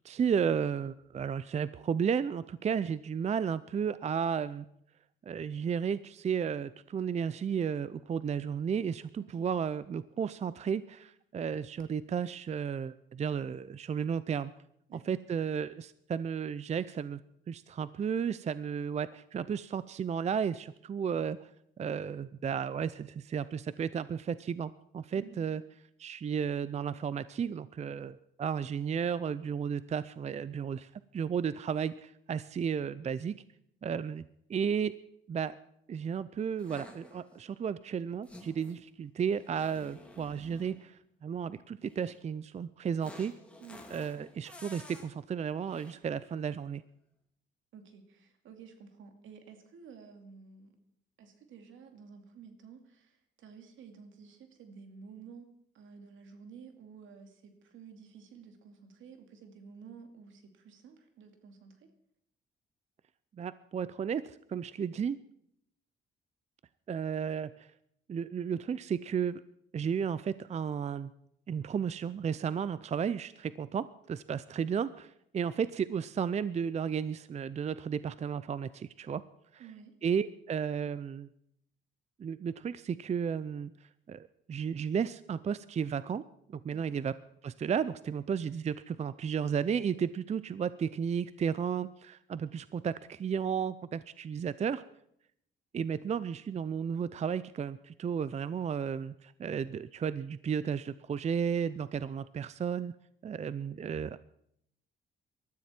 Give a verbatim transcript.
Petit, heu, alors je dirais problème, en tout cas, j'ai du mal un peu à, hem, heu, gérer, tu sais, heu, toute mon énergie, heu, au cours de la journée et surtout pouvoir, heu, me concentrer, heu, sur des tâches, heu, c'est-à-dire, heu, sur le long terme. En fait, heu, ça me je dirais que ça me frustre un peu, ça me ouais, j'ai un peu ce sentiment-là et surtout, heu heu, bah, ouais, c'est c'est un peu ça peut être un peu fatigant. En fait, heu, je suis, heu, dans l'informatique donc heu ingénieur, heu, bureau de taf, ouais, bureau de bureau de travail assez, heu, basique, hem et bah, j'ai un peu voilà, heu, en surtout actuellement, j'ai des difficultés à, heu, pouvoir gérer vraiment avec toutes les tâches qui me sont présentées, heu et surtout rester concentré vraiment, heu, jusqu'à la fin de la journée. OK. OK, je comprends et est-ce que, hem, est-ce que déjà, dans un premier temps, tu as réussi à identifier peut-être des moments, heu, dans la journée où, heu, c'est plus difficile de te concentrer ou peut-être des moments où c'est plus simple de te concentrer? Bah, pour être honnête, comme je te l'ai dit, heu, le le le truc, c'est que j'ai eu en fait un une promotion récemment dans le travail. Je suis très content, ça se passe très bien et en fait, c'est au sein même de l'organisme, de notre département informatique, tu vois? Ouais. Et hem, le le truc, c'est que, hem, heu, je je laisse un poste qui est vacant. Donc maintenant, il est vacant, ce poste-là. Donc c'était mon poste, j'ai été occupé pendant plusieurs années. Il était plutôt, tu vois, technique, terrain, un peu plus contact client, contact utilisateur. Et maintenant, je suis dans mon nouveau travail qui est quand même plutôt, heu, vraiment, hem, heu, de tu vois, du du pilotage de projet, de l'encadrement de personnes, hem, heu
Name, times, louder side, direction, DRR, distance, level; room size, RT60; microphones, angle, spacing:
voice 1, 0.0-4.7 5.3-14.5 14.9-17.2 17.5-21.5 21.8-25.6 26.0-33.4 33.8-34.2 34.5-34.9 35.3-35.6 35.9-43.3 43.9-46.8 63.4-65.2 66.9-67.7 68.1-69.4 69.7-71.1 71.5-79.2 79.5-79.6 80.0-81.3 82.2-83.7 84.1-86.2 86.5-87.1 87.4-94.8 95.7-102.9 103.2-104.2, right 7 dB, 35° right, 16 dB, 0.5 m, -33 dB
voice 2, 9.2-9.5 14.9-15.2 25.1-25.4 43.6-43.8 47.7-50.7 51.2-55.5 55.7-61.9 79.6-79.9 86.7-87.0, right 6 dB, 80° right, 6 dB, 2.4 m, -52 dB
sound 1, 36.6-37.4 38.2-38.8 39.3-40.8 41.8-42.1 43.0-45.1 45.7-46.0, left 1 dB, 5° left, 3.2 m, -51 dB
19.5 x 13.0 x 4.4 m, 0.72 s
cardioid pair, 90°, 20 cm